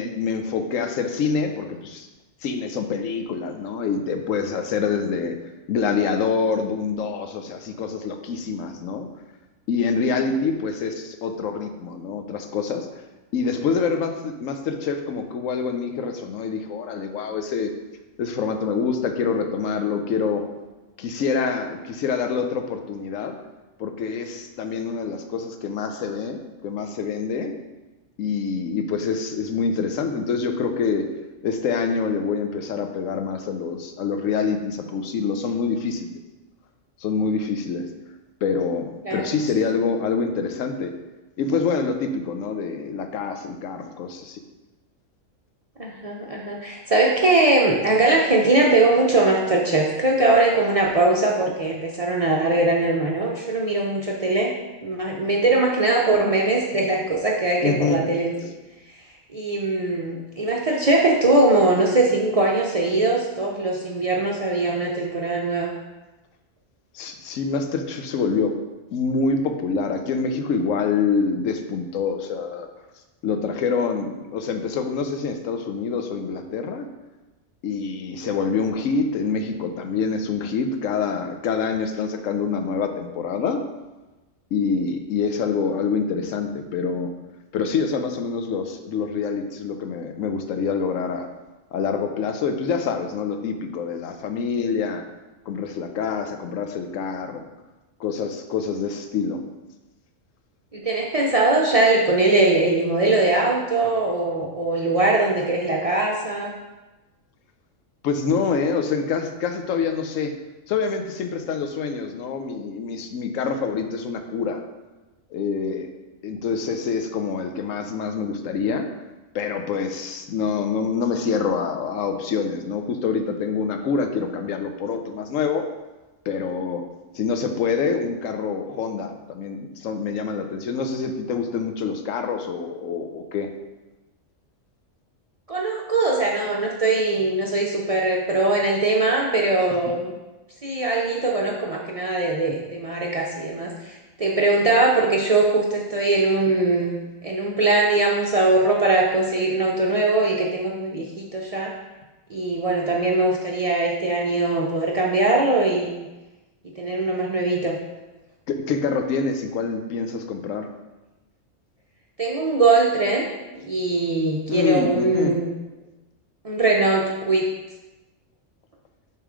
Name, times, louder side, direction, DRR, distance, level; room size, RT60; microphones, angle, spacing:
voice 1, 0.0-2.1 2.4-5.4 5.7-9.1 9.7-12.9 13.3-17.7 18.2-20.4 21.0-23.4 23.8-27.5 28.2-31.1 31.4-36.2 37.0-37.9 38.4-40.9 41.4-44.4 57.6-58.0 66.9-68.5 68.9-72.7 73.2-76.9 77.6-83.6 84.5-87.1 87.5-91.3 91.7-95.0 95.5-97.4 98.0-99.4 108.0-110.3 110.7-114.6 115.3-115.9 116.2-118.9 119.3-125.6 126.3-126.8 127.1-133.5 158.5-160.7 164.5-165.3, left 5 dB, 90° left, 6 dB, 1.0 m, -26 dB
voice 2, 39.0-39.7 45.8-54.5 54.8-58.5 59.3-65.7 100.7-106.5 135.5-140.1 140.6-151.7 152.3-156.1 156.8-157.8 162.2-163.3 163.5-165.5 166.4-167.5, right 2 dB, 45° right, -2 dB, 0.5 m, -21 dB
6.7 x 3.1 x 4.8 m, 1.1 s
omnidirectional pair, 1.3 m